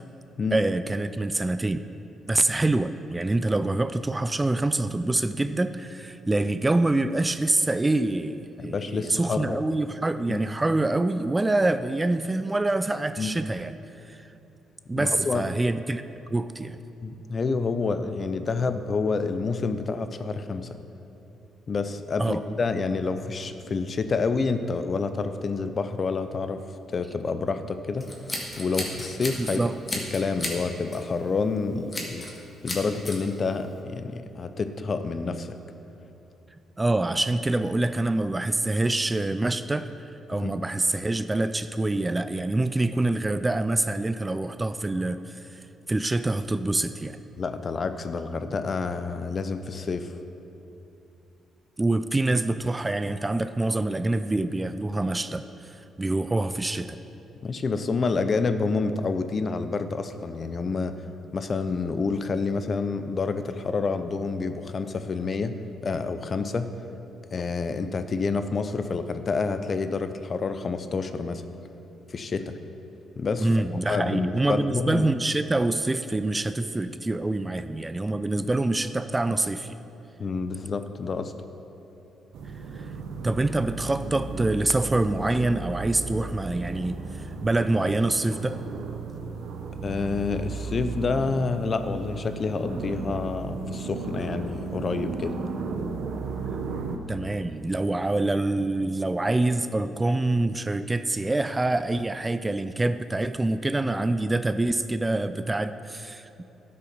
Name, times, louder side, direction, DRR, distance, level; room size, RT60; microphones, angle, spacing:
voice 1, 0.5-1.8 2.3-14.3 14.9-16.0 16.3-16.8 22.2-22.4 29.4-29.7 36.8-45.6 45.9-47.2 51.8-57.0 73.4-79.8 82.7-82.9 83.2-88.6 97.1-106.4, right 2 dB, 15° right, 11 dB, 0.3 m, -26 dB
voice 2, 8.6-9.6 10.3-10.4 13.2-13.3 14.9-15.5 17.0-20.8 21.7-26.6 26.9-28.1 28.6-29.6 30.0-32.3 32.6-35.6 40.3-40.5 47.4-50.1 57.4-61.0 61.3-65.6 65.8-66.7 67.3-71.4 72.1-72.5 73.2-75.1 80.2-81.3 89.8-95.4, left 4 dB, 40° left, 10 dB, 0.5 m, -28 dB
Scissors, 28.0-29.6 29.9-30.6 30.9-31.1 31.9-32.4 32.7-33.2, left 1 dB, 25° left, 1.6 m, -33 dB
sound 1, 82.3-97.0, right 4 dB, 75° right, 0.7 m, -35 dB
12.0 x 5.6 x 5.2 m, 2.9 s
cardioid pair, 90°, 0 cm